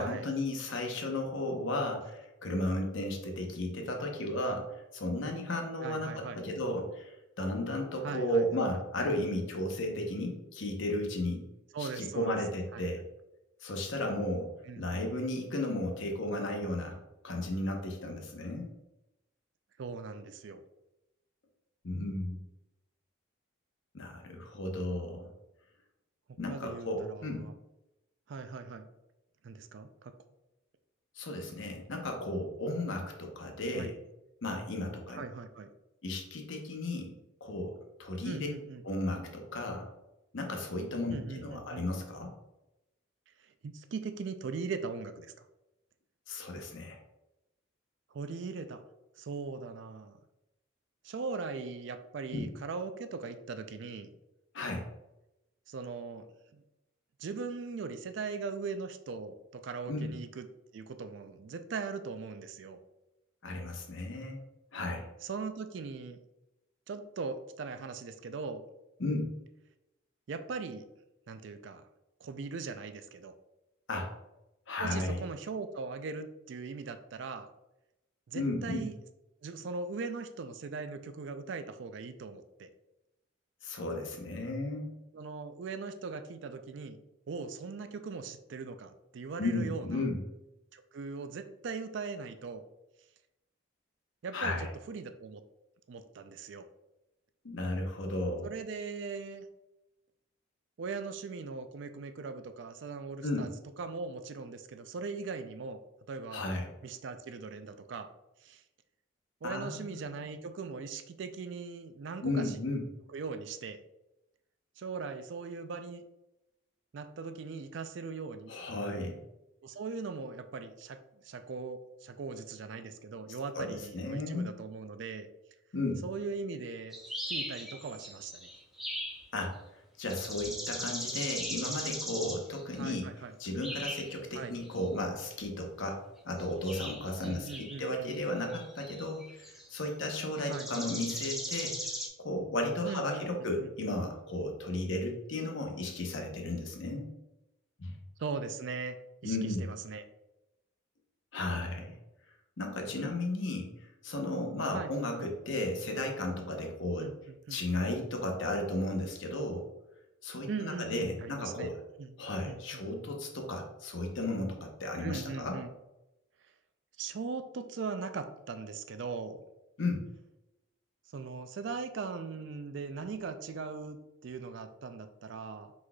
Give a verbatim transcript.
ほんとに最初の方は、車運転してて聞いてた時は、そんなに反応はなかったけど、だんだんとはいはいこう、まあ、ある意味強制的に聞いてるうちにそうです引き込まれそうです。はい。てって、そしたらもううん。ライブに行くのも抵抗がないような感じになってきたんですね。そうなんですよ。うん、なるほど。なんか他で言うたら、こううん、はいはいはい。何ですか？過去そうですね。なんかこう音楽とかはい。で、まあ、今とかはいはいはい。意識的にこう取うんうんり入れうん。音楽とか、なんかそういったものっうんうんていうのはありうんうん。ますか？意識的に取り入れた音楽ですか？そうですね。取り入れた、そうだな。将来やっぱりうん。カラオケとか行った時に、はい。その、自分より世代が上の人とカラオケにうん。行くっていうことも絶対あると思うんですよ。ありますね。はい。その時に、ちょっと汚い話ですけど、うん。やっぱり、なんていうか、こびるじゃないですけど、あ、もしそこはい。の評価を上げるっていう意味だったら、うんうん。絶対、じゅその上の人の世代の曲が歌えた方がいいと思って、そうですね。その上の人が聴いた時に、「おお、そんな曲も知ってるのか」って言われるうんようなうん。曲を絶対歌えないと、やっぱりちょっとはい。不利だとおも思ったんですよ。なるほど。それで、親の趣味の米米 CLUB とかサザンオールスターうん。ズとかももちろんですけど、それ以外にも、例えばはい。ミスターチルドレンだとか、親の趣味じゃああ、ない曲も意識的に何うん個か知っうん。とくようにして、将来そういう場になった時に活かせるようにっていう、はい。そういうのもやっぱりしゃ社交社交術じゃないですけど、世渡そうですりの一部ね。だと思うので、うん。そういう意味で聞いたりとかはしましたね。あ、じゃあそういった感じで、今までこう、特にはいはいはい。自分から積極的はい。にこう、まあ、好きとか、あとお父さんお母さんが好うんうんきってわけうんうん。ではなかったけど、そういった将来はい。とかも見据えて、こう、割とうんうんうん幅広くうん。今はこう取り入れるっていうのも意識されてるんですね。そうですね。意識してうん。ますね。はい。なんかちなみに、その、まあ、はい。音楽って世代間とかでこう、うんうんうん。違いとかってあると思うんですけど、そういっうんた中うんうん。で、ありますね。なんかこううんはい、うんうん。衝突とか、そういったものとかってありまうんしたか？うんうん。衝突はなかったんですけど、うん。その世代間で何か違うっていうのがあったんだったら、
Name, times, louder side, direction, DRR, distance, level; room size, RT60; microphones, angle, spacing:
voice 1, 0.0-11.4 11.8-13.0 13.6-17.0 17.2-18.7 21.8-22.4 23.9-25.3 26.4-27.5 31.2-33.9 34.4-35.2 36.0-37.1 37.4-38.5 38.8-39.9 40.3-42.3 46.3-47.0 52.3-52.4 54.5-54.9 59.9-60.1 63.4-64.4 64.7-65.1 69.0-69.3 73.9-74.1 74.7-75.2 78.3-78.8 83.6-84.9 89.4-90.2 94.3-94.7 97.4-98.5 103.2-103.5 106.3-106.7 109.4-110.0 112.2-112.9 118.5-119.2 123.5-124.5 125.7-126.0 129.3-129.5 130.0-133.1 133.4-141.7 142.2-147.1 147.8-148.0 149.2-149.7 151.3-152.0 152.6-157.1 157.5-159.7 160.2-161.8 162.2-165.5 169.8-170.1, left 1 dB, 65° left, 3 dB, 0.8 m, -34 dB
voice 2, 5.8-6.4 8.0-8.4 11.7-12.4 12.7-12.9 14.7-15.5 19.8-20.6 26.5-27.5 28.3-28.9 29.4-30.1 33.7-33.9 35.2-35.7 38.2-38.8 41.1-41.9 43.4-45.3 48.1-48.8 49.2-50.2 51.0-54.1 55.7-56.3 56.5-56.6 57.2-60.5 60.7-62.8 65.2-66.2 66.9-68.6 70.3-70.9 71.3-71.9 72.2-73.3 74.8-77.5 78.3-78.9 79.4-82.7 85.1-87.0 87.3-90.0 90.7-92.6 94.2-95.4 95.9-96.7 98.4-99.5 100.8-103.5 103.8-105.8 106.1-106.4 106.8-108.1 108.4-108.6 109.4-112.6 113.1-113.8 114.8-116.0 116.9-118.5 119.6-125.3 126.0-126.9 127.3-128.5 132.8-133.3 134.3-134.6 137.2-138.1 140.5-140.9 141.2-141.3 142.8-143.7 148.2-149.0 149.2-150.0 154.7-155.3 157.0-157.6 160.5-162.2 162.5-162.8 165.0-165.7 167.0-169.4 171.1-175.7, right 4 dB, 60° right, 9 dB, 0.4 m, -40 dB
sound 1, 126.9-129.3 130.0-132.6 133.6-134.2 134.6-134.8 136.4-137.8 138.5-139.9 140.4-142.1, equal, ahead, 0.5 m, -38 dB
4.7 x 4.0 x 2.3 m, 0.93 s
head